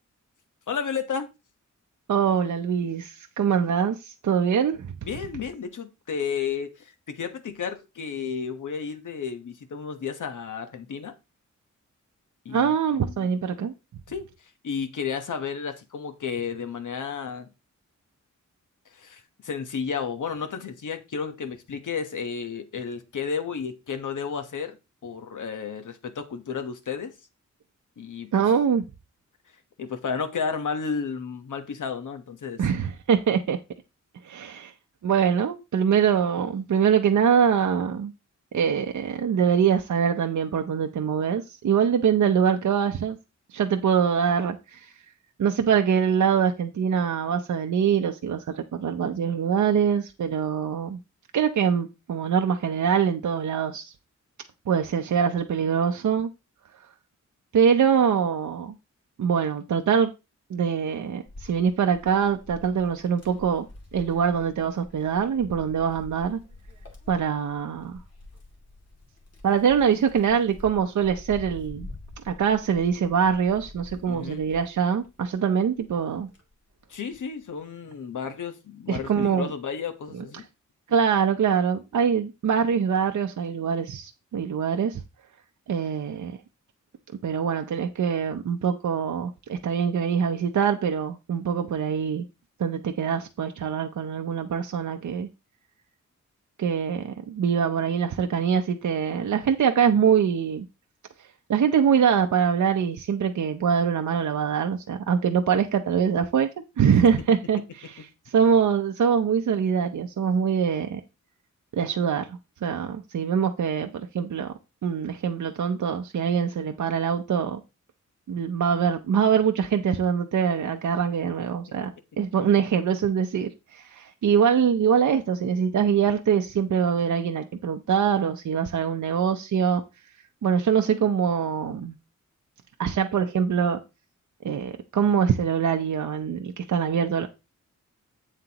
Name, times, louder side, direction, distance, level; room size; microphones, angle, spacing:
voice 1, 0.7-1.3 5.0-11.1 12.4-13.3 14.1-14.3 14.6-17.5 18.9-24.8 25.0-27.1 28.0-28.5 29.8-32.6 74.1-74.4 76.9-80.4, left 6 dB, 80° left, 1.2 m, -32 dB
voice 2, 2.1-4.9 12.5-13.7 28.3-28.8 32.6-33.6 34.2-34.7 35.0-38.1 38.5-43.2 43.5-44.9 45.4-51.0 51.3-53.9 54.7-56.3 57.5-58.7 59.2-60.1 60.5-63.7 63.9-66.4 67.1-68.0 69.4-71.9 72.2-76.3 78.9-79.5 80.9-85.0 85.7-86.4 87.2-92.3 92.6-95.3 96.6-100.7 101.5-106.5 106.8-111.0 111.7-114.5 114.8-117.6 118.3-121.9 122.2-129.8 130.4-131.9 132.8-133.8 134.4-137.3, right 7 dB, 75° right, 0.7 m, -24 dB
Wind, 61.3-75.4 75.8-77.3, left 2 dB, 55° left, 2.5 m, -46 dB
8.2 x 7.6 x 2.9 m
wide cardioid pair, 125°, 30 cm